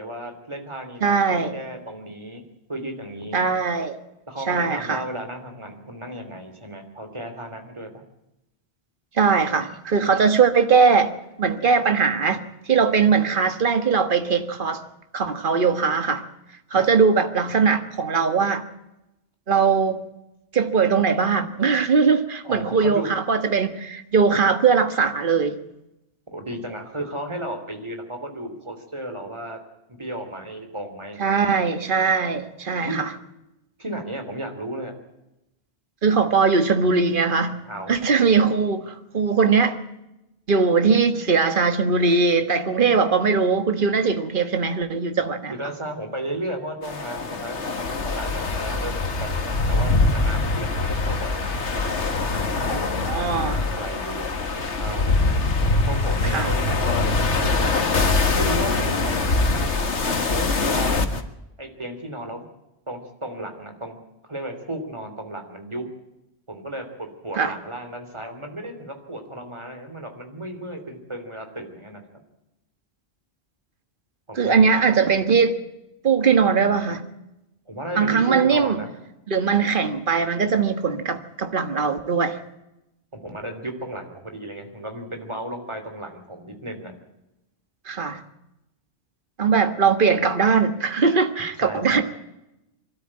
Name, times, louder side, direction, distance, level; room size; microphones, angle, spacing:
voice 1, 0.0-2.4 2.7-3.4 4.3-8.0 16.7-16.9 22.4-23.1 26.3-29.6 30.0-31.5 32.8-33.0 33.8-34.9 37.6-37.9 45.5-51.4 53.0-54.3 54.5-55.2 55.9-57.9 58.3-61.1 61.6-62.4 62.9-65.9 66.5-72.0 74.3-74.7 77.7-78.9 83.1-86.9 91.6-92.0, right 1 dB, 25° right, 3.2 m, -34 dB
voice 2, 1.0-1.5 3.3-4.0 4.5-5.0 9.1-14.8 15.1-16.2 16.7-18.6 19.5-20.0 20.5-25.6 31.2-33.1 36.0-37.6 37.9-39.8 40.5-45.5 52.7-53.6 56.2-56.5 67.4-67.5 74.3-75.6 76.0-77.0 78.0-78.8 79.3-82.4 87.9-88.2 89.4-92.0, right 5 dB, 50° right, 1.6 m, -20 dB
sound 1, 46.8-61.2, left 3 dB, 85° left, 1.9 m, -23 dB
24.0 x 13.0 x 8.8 m
omnidirectional pair, 1.1 m